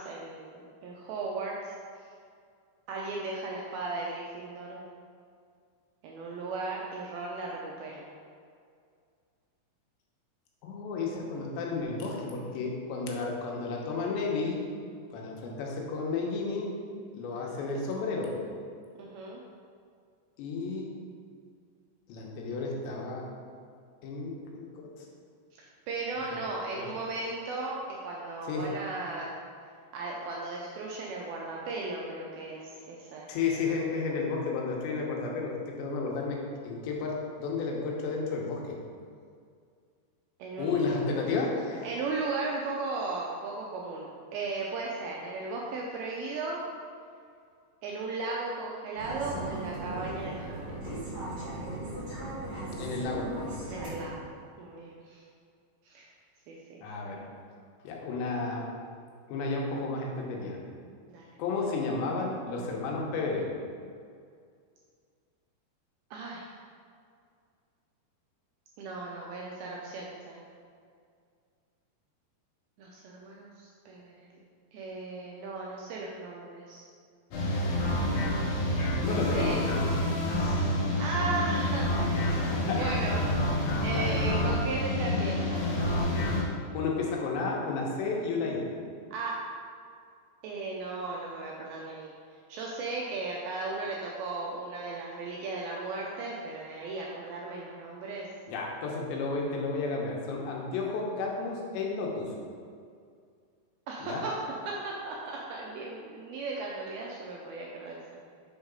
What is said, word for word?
en, en Hogwarts, alguien deja la espada de Gryffindor en un lugar y Ron la recupera. Oh, y eso es cuando están en el bosque, porque cuando la, cuando la toma Neville para enfrentarse con Nagini, lo hace del sombrero. Ujú. Y la anterior estaba en Gringotts. Pero Déjame no, en un ver. momento, eh, cuando van Sí, a, a- cuando destruyen el guardapelo, creo que es esa sí, sí, es, escena. es en el bosque cuando estoy en el guardapelo. Estoy tratando de acordarme en qué parte, dónde la encuentro dentro del bosque. En Uy, las un, alternativas. en un lugar un poco, poco común. Eh, puede ser en el bosque prohibido, en un lago congelado o en la cabaña de Harry. En el lago. En el lago. Muy bien. Sí, sí. A ver, ya, una, una ya un poco más entretenida. Dale. ¿Cómo se llamaban los hermanos Peverell? Ay, no, no, voy a necesitar opciones, ¿eh? Los hermanos Peverell. Eh, no, no sé los nombres. No lo sé. Ah, bueno, eh, ¿con qué letra empieza? Uno empieza con A, una C y una I. Ah, eh, no, no me voy a acordar ni ahí. Yo sé que a cada uno le tocó una de las reliquias de la muerte, pero de ahí acordarme los nombres. Ya, entonces te lo voy, te lo voy a cambiar. Son Antíoco, Cadmus e Ignotus. ¿Ya? Ni, ni de casualidad yo me podía acordar de ese nombre.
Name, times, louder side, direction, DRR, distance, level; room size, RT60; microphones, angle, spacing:
voice 1, 0.0-1.7 2.9-4.8 6.0-8.1 19.0-19.4 25.6-29.3 29.9-33.8 40.4-41.0 41.8-46.6 47.8-50.7 53.7-54.3 54.6-55.2 55.9-56.1 56.5-56.8 61.1-61.3 66.1-66.5 68.8-70.5 72.8-74.3 74.7-76.8 79.0-79.6 81.0-82.3 82.6-83.2 83.8-85.7 86.0-86.1 89.1-89.4 90.4-92.1 92.5-98.3 103.9-104.4 104.7-108.2, right 3 dB, 90° right, -2 dB, 2.2 m, -36 dB
voice 2, 10.6-14.6 15.1-16.7 17.2-18.3 20.4-20.9 22.1-23.2 24.0-25.1 26.3-26.4 26.7-26.9 28.5-28.7 33.3-38.8 40.6-41.9 52.8-53.3 56.8-57.2 57.8-58.7 59.3-60.6 61.4-63.5 79.0-79.9 80.2-81.0 82.3-82.8 83.9-84.2 86.7-88.7 98.5-102.3 104.0-104.2, left 4 dB, 85° left, -1 dB, 3.2 m, -32 dB
sound 1, 49.0-54.1, right 1 dB, 45° right, 1.4 m, -37 dB
sound 2, 77.3-86.4, left 1 dB, 60° left, 2.4 m, -28 dB
6.3 x 4.7 x 5.2 m, 2.2 s
omnidirectional pair, 5.0 m